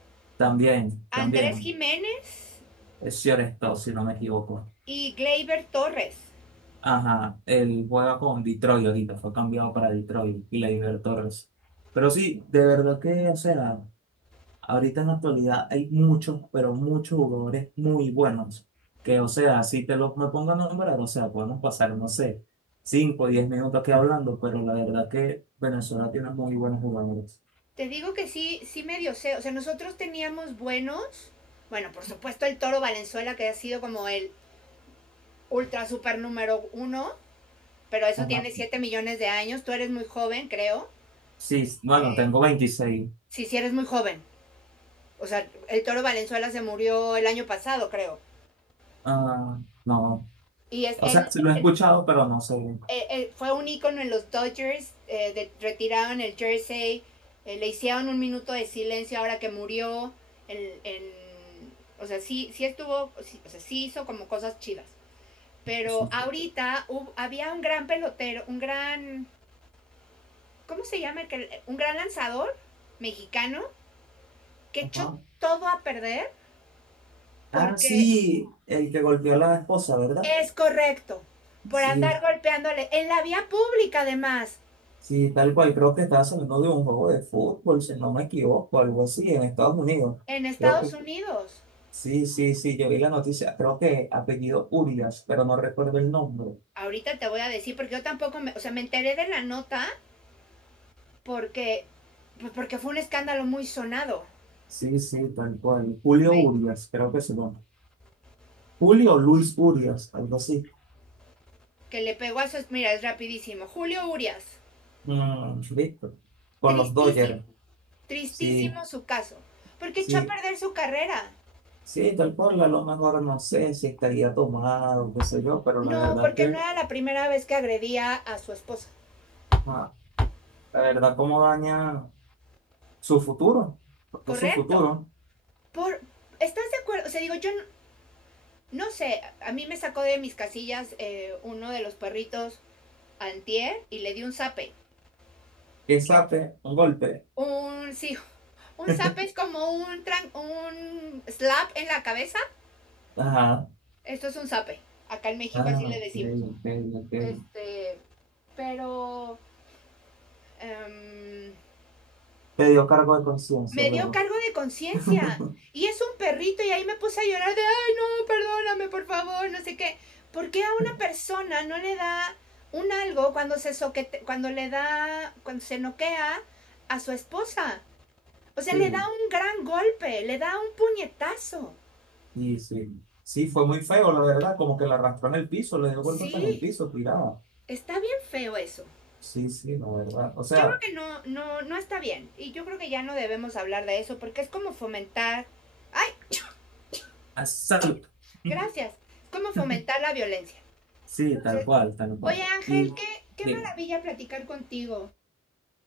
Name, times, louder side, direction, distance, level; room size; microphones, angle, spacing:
voice 1, 0.4-1.6 3.0-4.6 6.8-11.4 11.9-13.8 14.7-18.6 19.0-22.4 22.9-27.3 38.2-38.4 41.4-43.1 49.0-50.2 51.0-52.8 66.0-66.1 75.0-75.2 77.5-80.3 81.6-82.2 85.1-90.2 90.6-90.9 92.0-96.6 104.7-107.6 108.8-110.6 115.0-116.1 116.6-117.4 118.4-118.7 120.1-120.3 121.9-126.5 129.7-129.9 130.7-132.1 133.0-133.8 134.3-135.0 145.9-147.2 148.9-149.2 153.2-153.7 155.5-157.4 162.6-164.1 164.9-165.5 170.8-170.9 178.7-179.0 182.4-183.0 183.3-187.4 189.2-190.8 197.4-198.0 198.4-198.6 199.6-199.8 201.2-202.3 202.7-202.9 203.4-203.7, right 4 dB, 75° right, 0.6 m, -23 dB
voice 2, 1.1-2.6 4.9-6.2 27.8-31.3 31.7-34.3 35.5-37.2 37.9-40.9 42.0-42.2 43.3-44.2 45.2-48.2 50.7-51.2 51.6-51.7 52.9-57.0 57.5-60.1 60.5-61.7 62.0-64.9 65.7-69.3 70.7-72.6 73.0-73.7 74.7-75.1 75.4-76.3 77.5-78.0 80.2-81.2 81.7-84.5 90.3-91.6 96.8-100.0 101.3-101.8 102.4-104.3 106.3-106.4 111.9-114.6 116.7-117.3 118.1-119.4 119.8-121.3 125.2-125.3 125.8-128.9 129.5-129.6 130.2-130.3 134.3-134.8 135.7-136.0 136.4-137.7 138.7-142.6 143.2-144.7 147.4-148.3 148.6-152.5 154.0-154.8 155.1-156.4 157.2-158.0 158.6-159.4 160.6-161.6 163.7-165.4 165.7-172.3 172.7-176.4 176.9-177.8 178.6-181.7 186.2-186.6 187.7-188.9 190.6-195.5 195.9-196.5 196.9-197.1 198.5-198.9 199.3-200.6 201.5-201.6 202.2-205.1, left 1 dB, 5° left, 0.6 m, -29 dB
2.8 x 2.3 x 3.7 m
head